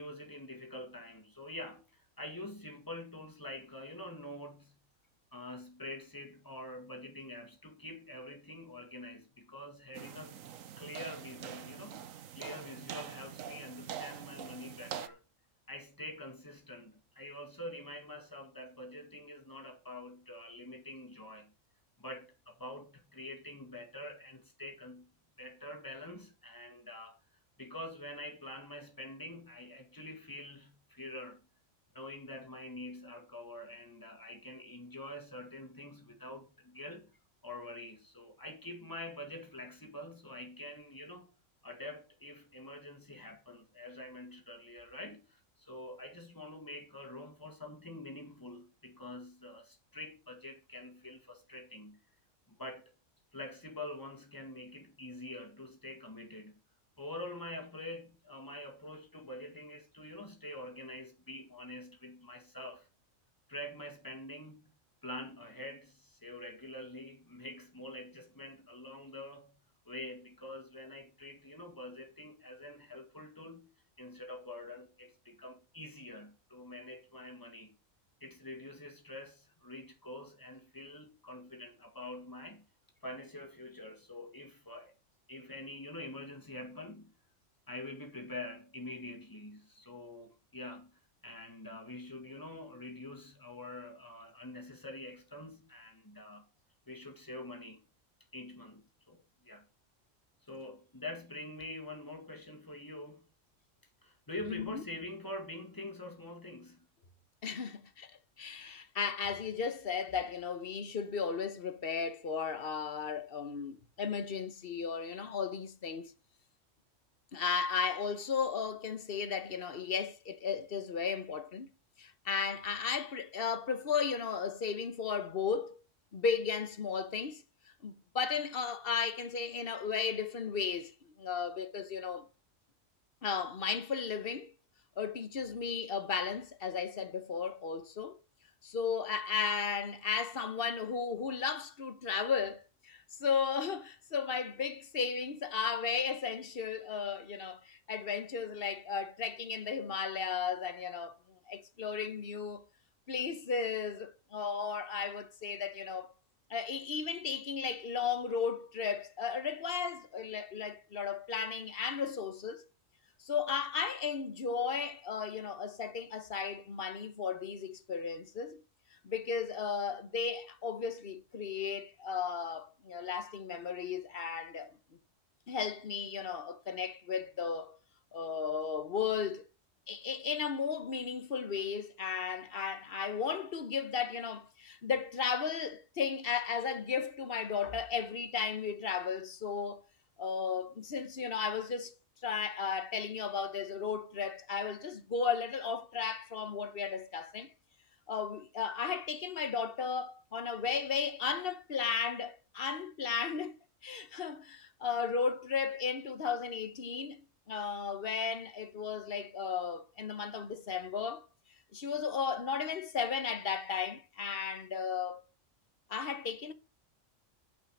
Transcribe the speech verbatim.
use it in difficult times. So yeah, I use simple tools like uh, you know notes, uh, spreadsheet or budgeting apps to keep everything organized, because having a clear vision, you know, clear visual helps me understand my money better. I stay consistent. I also remind myself that budgeting is not about uh, limiting joy, but about creating better and stay con- better balance. And uh, because when I plan my spending, I actually feel freer, knowing that my needs are covered and uh, I can enjoy certain things without guilt or worry. So I keep my budget flexible so I can, you know, adapt if emergency happens, as I mentioned earlier, right? So I just want to make a room for something meaningful, because uh, strict budget can feel frustrating, but flexible ones can make it easier to stay committed. Overall, my approach, uh, my approach to budgeting is to, you know, stay organized, be honest with myself, track my spending, plan ahead, save regularly, make small adjustment along the way. Because when I treat, you know, budgeting as an helpful tool instead of burden, it's become easier to manage my money. It reduces stress, reach goals, and feel confident about my financial future. So if uh, if any, you know, emergency happen, I will be prepared immediately. So yeah, and uh, we should, you know, reduce our uh, unnecessary expense, and uh, we should save money each month. So yeah. So that's bring me one more question for you. Do you prefer Mhm. saving for big things or small things? A- as you just said that you know we should be always prepared for our um, emergency or you know all these things. I, I also uh, can say that you know yes, it, it is very important, and I, I pre- uh, prefer you know uh, saving for both big and small things, but in uh, I can say in a very different ways, uh, because you know uh, mindful living uh, teaches me a balance, as I said before also. So a- and as someone who who loves to travel, so so my big savings are very essential, uh, you know adventures like uh, trekking in the Himalayas and you know exploring new places, or I would say that you know uh, e- even taking like long road trips uh, requires uh, li- like a lot of planning and resources. So i, I enjoy uh, you know uh, setting aside money for these experiences, because uh, they obviously create uh, you know, lasting memories and help me you know connect with the uh, world i- i- in a more meaningful ways. And and I want to give that you know the travel thing a- as a gift to my daughter every time we travel. So uh, since you know I was just try uh, telling you about this road trips, I will just go a little off track from what we are discussing. Uh, we, uh, I had taken my daughter on a very very unplanned unplanned uh, road trip in two thousand eighteen, uh, when it was like uh, in the month of December. She was uh, not even seven at that time, and uh, I had taken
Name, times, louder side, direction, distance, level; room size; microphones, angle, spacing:
voice 1, 0.0-1.8 2.2-4.9 5.3-10.4 10.8-15.2 15.7-21.5 22.0-25.1 25.4-27.2 27.6-31.4 31.9-37.1 37.4-41.3 41.6-52.0 52.5-52.9 53.3-56.6 57.0-62.9 63.5-64.6 65.0-73.7 74.0-77.7 78.2-82.6 83.0-84.9 85.3-87.1 87.7-96.5 96.9-97.8 98.3-99.7 100.5-103.2 104.0-106.9, left 1 dB, 15° left, 2.0 m, -46 dB
sound 1, 9.9-15.1, right 9 dB, 85° right, 1.2 m, -44 dB
voice 2, 104.4-104.8 107.4-108.1 108.4-116.1 117.3-121.7 122.0-125.8 126.1-127.4 127.8-130.9 131.2-132.3 133.2-134.5 135.0-138.2 138.6-151.1 151.5-152.6 153.1-156.1 156.5-162.6 163.2-168.6 169.0-174.7 175.5-177.8 178.1-179.4 179.9-189.8 190.2-191.9 192.2-197.5 198.1-203.6 203.8-207.2 207.5-211.3 211.7-215.2 215.9-216.5, left 6 dB, 50° left, 1.1 m, -35 dB
9.2 x 5.5 x 6.5 m
omnidirectional pair, 1.3 m